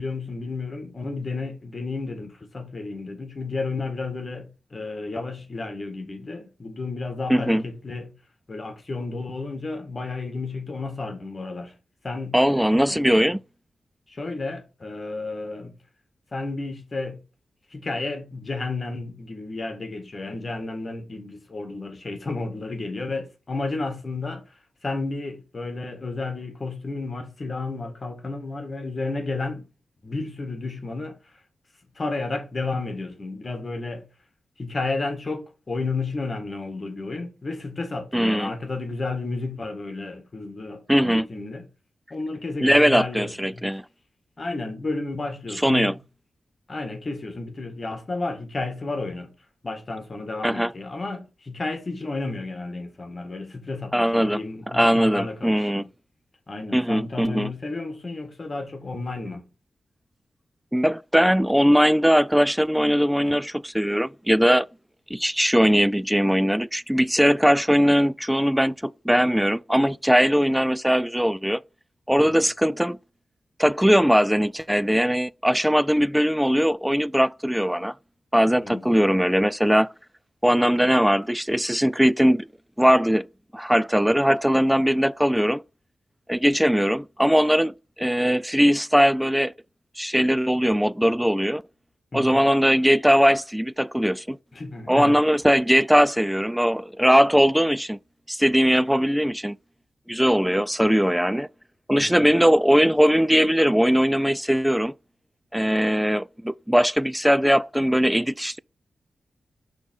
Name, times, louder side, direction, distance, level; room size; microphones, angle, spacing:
voice 1, 0.0-8.1 8.5-11.7 12.0-13.3 14.1-15.7 16.3-17.2 17.7-29.7 30.0-31.1 32.0-34.0 34.6-41.6 42.1-43.6 44.4-46.0 46.7-49.3 49.6-55.9 56.5-59.4 72.2-72.5 78.6-78.9 92.1-92.4 94.5-95.2 102.0-102.3, left 3 dB, 40° left, 2.0 m, -32 dB
voice 2, 7.3-7.6 12.3-13.4 38.1-38.5 40.9-41.3 42.6-43.8 45.6-45.9 50.4-50.7 53.9-54.4 54.7-55.8 56.7-57.5 60.7-64.7 65.1-71.6 72.1-73.0 73.6-77.9 78.3-79.9 80.4-82.5 82.8-83.3 83.5-85.6 86.3-89.5 90.0-91.6 92.1-94.4 94.9-98.0 98.3-99.6 100.1-101.5 101.9-104.9 105.5-108.6, equal, 5° right, 0.3 m, -20 dB
6.1 x 3.5 x 5.5 m
cardioid pair, 70°, 0 cm